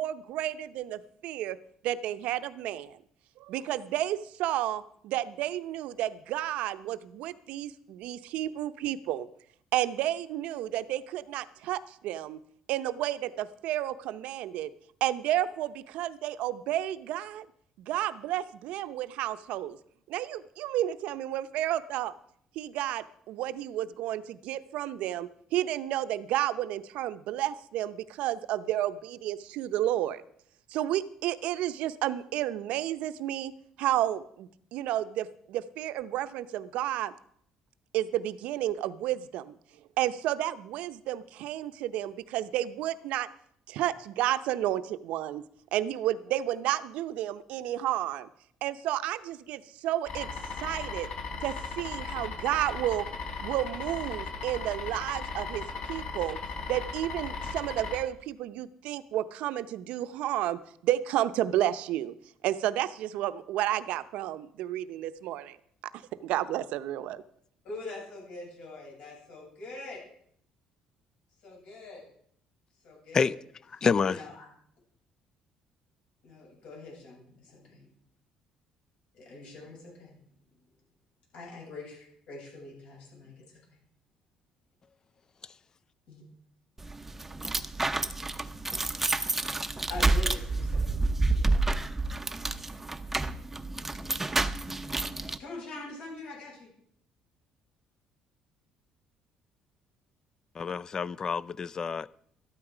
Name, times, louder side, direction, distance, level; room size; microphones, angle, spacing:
voice 1, 0.0-1.6 1.8-3.0 3.4-9.3 9.7-12.4 12.7-14.7 15.0-17.5 17.8-19.8 20.1-22.1 22.6-30.2 30.7-33.5 33.8-37.1 37.9-39.5 40.0-43.3 43.7-45.4 45.7-48.3 48.6-50.3 50.6-51.1 51.4-53.1 53.4-56.4 56.7-62.1 62.4-65.6 66.2-67.2, right 13 dB, 80° right, 0.7 m, -31 dB
sound 1, 50.1-58.0, left 4 dB, 50° left, 3.9 m, -37 dB
voice 2, 67.6-70.0 71.4-72.0 72.8-73.4 74.1-74.5 76.2-77.9 79.1-80.2 81.3-83.8 86.1-86.2 89.9-91.5 94.7-95.1 95.4-96.7, left 3 dB, 70° left, 7.7 m, -44 dB
voice 3, 73.7-74.2 100.6-102.1, left 5 dB, 30° left, 0.4 m, -28 dB
sound 2, 86.8-95.4, right 2 dB, 10° right, 0.7 m, -29 dB
13.0 x 12.5 x 5.0 m
cardioid pair, 125°, 2 cm